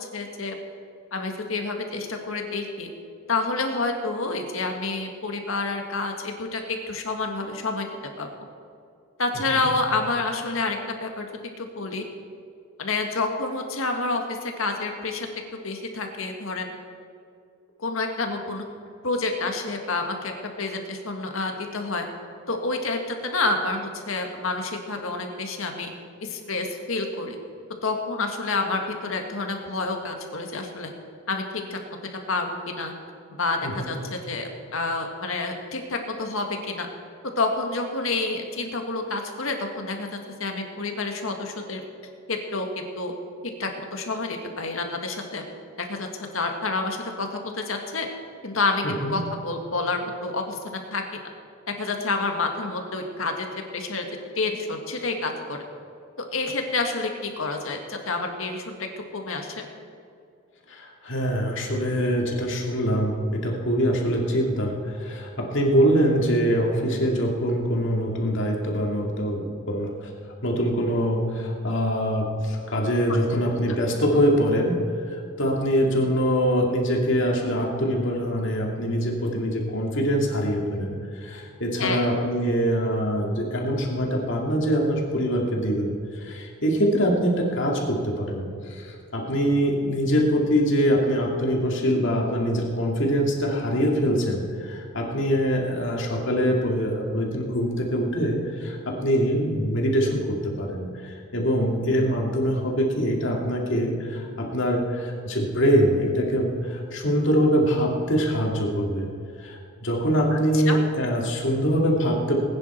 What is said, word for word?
হচ্ছে যে আমি যদি এভাবে চেষ্টা করে দেখি, তাহলে হয়তো এই যে আমি পরিবার আর কাজ এই দুই টাকে একটু সমানভাবে সময় দিতে পারবো। তাছাড়াও আমার আসলে আরেকটা ব্যাপার যদি একটু বলি, মানে যখন হচ্ছে আমার অফিসে কাজের প্রেশারটা একটু বেশি থাকে, ধরেন কোনো একটা নতুন প্রজেক্ট আসে বা আমাকে একটা প্রেজেন্টেশন আ দিতে হয়। তো ওই টাইমটাতে না আমার হচ্ছে মানসিকভাবে অনেক বেশি আমি স্ট্রেস ফিল করি। তো তখন আসলে আমার ভিতরে এক ধরনের ভয়ও কাজ করে যে আসলে আমি ঠিকঠাক মতো এটা পারবো কিনা? বা দেখা যাচ্ছে যে আ মানে ঠিকঠাক মতো হবে কিনা? তো তখন যখন এই চিন্তাগুলো কাজ করে তখন দেখা যাচ্ছে যে আমি পরিবারের সদস্যদের ক্ষেত্রেও কিন্তু ঠিকঠাক মতো সময় দিতে পারি না। তাদের সাথে দেখা যাচ্ছে যা তারা আমার সাথে কথা বলতে চাচ্ছে, কিন্তু আমি হু, কিন্তু হু। কথা বল বলার মতো অবস্থানে থাকি না। দেখা যাচ্ছে আমার মাথার মধ্যে ওই কাজের যে প্রেশারের যে টেনশন সেটাই কাজ করে। তো এই ক্ষেত্রে আসলে কি করা যায়? যাতে আমার টেনশনটা একটু কমে আসে? হ্যাঁ, আসলে যেটা শুনলাম এটা খুবই আসলে চিন্তার। আপনি বললেন যে অফিসে যখন কোনো নতুন দায়িত্ব বা নতুন অ নতুন কোনো আ কাজে যখন আপনি আচ্ছা। ব্যস্ত হয়ে পড়েন, তো আপনি এর জন্য নিজেকে আসলে আত্মনির্ভর মানে আপনি নিজের প্রতি নিজে কনফিডেন্স হারিয়ে ফেলেন। এছাড়া হ্যাঁ, আপনি আ যে এমন সময়টা পান না যে আপনার পরিবারকে দিবেন। এক্ষেত্রে আপনি একটা কাজ করতে পারেন। আপনি নিজের প্রতি যে আপনি আত্মনির্ভরশীল বা আপনার নিজের কনফিডেন্সটা হারিয়ে ফেলছেন, আপনি অ্যা আ সকালে প প্রতিদিন ঘুম থেকে উঠে আপনি মেডিটেশন করতে পারেন এবং এর মাধ্যমে হবে কি এটা আপনাকে আপনার যে ব্রেইন এটাকে সুন্দরভাবে ভাবতে সাহায্য করবে। যখন আপনি আচ্ছা। অ্যা সুন্দরভাবে ভাবতে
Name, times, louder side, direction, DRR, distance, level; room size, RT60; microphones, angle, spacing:
voice 1, 0.1-0.6 1.1-2.9 3.3-7.9 8.2-8.3 9.2-11.3 11.6-12.0 12.8-16.7 17.8-18.6 19.0-22.0 22.5-25.9 26.2-27.4 27.8-30.9 31.3-31.8 32.1-32.9 33.4-36.9 37.4-40.1 40.4-41.8 42.3-43.1 43.6-45.4 45.8-46.1 46.3-48.1 48.4-51.0 51.7-53.5 53.7-54.1 54.4-55.6 56.3-59.7 81.8-82.1 110.3-110.8, left 3 dB, 90° left, 3 dB, 1.8 m, -28 dB
voice 2, 33.6-34.0 48.8-49.2 60.7-70.1 70.4-74.7 75.1-109.1 109.4-112.4, equal, 65° left, -1 dB, 2.5 m, -24 dB
20.0 x 9.8 x 4.5 m, 2.4 s
head